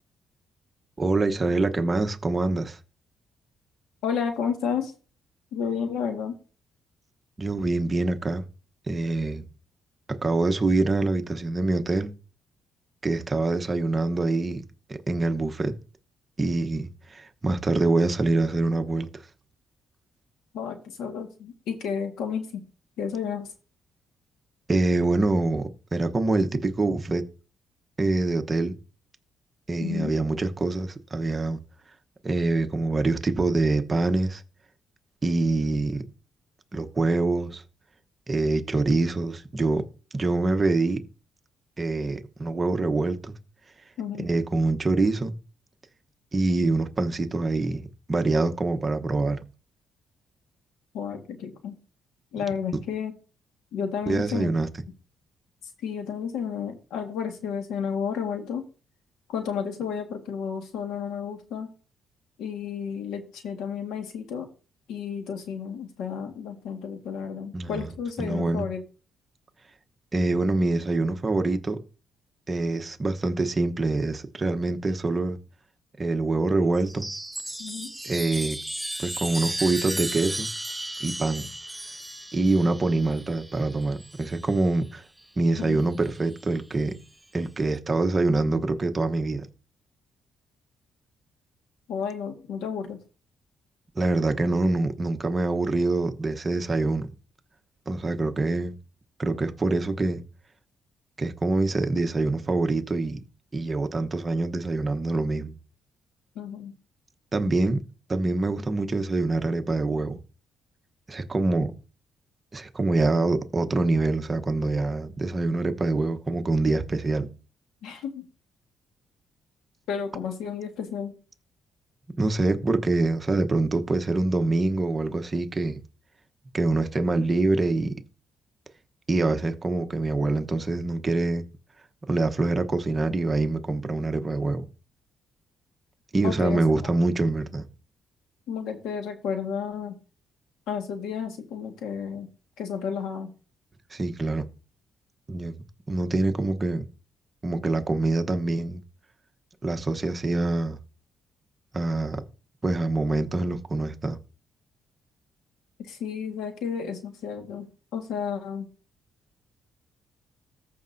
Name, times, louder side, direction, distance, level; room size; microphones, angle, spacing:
voice 1, 1.0-2.8 7.4-8.4 8.9-9.5 10.1-12.1 13.0-14.6 14.9-15.7 16.4-19.2 24.7-27.2 28.0-28.8 29.7-31.6 32.2-34.4 35.2-36.0 36.7-37.6 38.3-39.8 40.1-41.0 41.8-43.3 44.2-45.3 46.3-49.4 54.1-54.7 67.5-67.9 68.2-68.6 70.1-71.8 72.5-75.4 76.0-77.0 78.0-78.6 79.0-80.5 81.0-81.5 82.3-85.0 85.4-86.9 87.3-89.5 94.0-97.1 97.9-98.7 99.2-100.2 101.2-103.2 103.5-105.5 107.3-107.8 108.1-110.2 111.1-111.7 112.5-117.3 122.2-125.8 126.5-127.9 129.1-131.4 132.1-134.7 136.1-137.6 143.9-144.5 145.3-145.6 145.9-146.9 147.4-148.8 149.6-150.8 151.7-152.2 152.6-154.2, right 2 dB, 30° right, 1.0 m, -25 dB
voice 2, 4.0-4.9 5.5-6.3 20.5-22.6 23.0-23.5 29.8-30.1 44.0-44.3 50.9-51.8 52.3-53.1 53.7-54.5 55.8-58.6 59.3-61.7 62.4-64.5 64.9-68.8 77.6-77.9 85.6-85.8 91.9-93.0 106.3-106.7 117.8-118.2 119.9-121.1 136.2-136.6 138.5-139.9 140.7-142.3 142.6-143.3 155.8-158.7, left 7 dB, 85° left, 1.7 m, -32 dB
Chime, 76.8-84.6 85.8-86.4, right 1 dB, 10° right, 0.5 m, -35 dB
14.0 x 5.2 x 2.7 m
cardioid pair, 90°, 0 cm